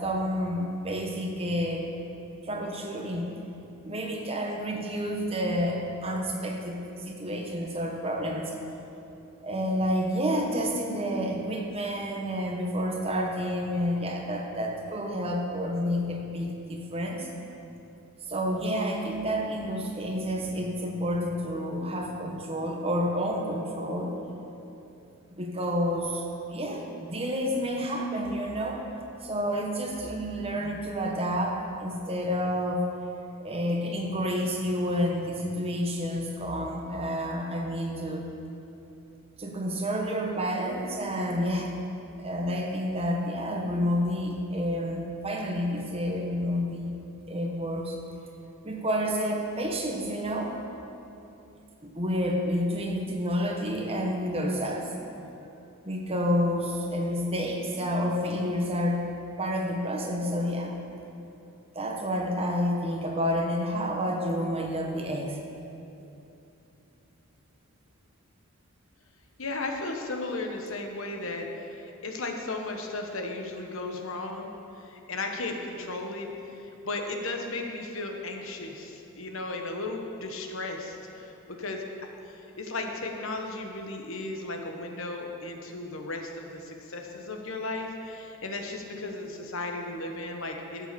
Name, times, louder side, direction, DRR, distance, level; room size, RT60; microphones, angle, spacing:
voice 1, 0.0-1.9 2.4-3.4 3.8-8.5 9.4-17.3 18.3-24.2 25.3-28.9 29.2-32.8 33.4-38.3 39.4-41.7 42.2-46.9 47.3-47.9 48.6-50.6 51.8-54.9 55.8-59.1 59.4-60.7 61.7-65.4, equal, 25° right, 1 dB, 1.2 m, -29 dB
voice 2, 69.4-81.9 82.2-90.9, left 2 dB, 60° left, 3 dB, 1.3 m, -35 dB
13.0 x 8.2 x 6.9 m, 2.9 s
head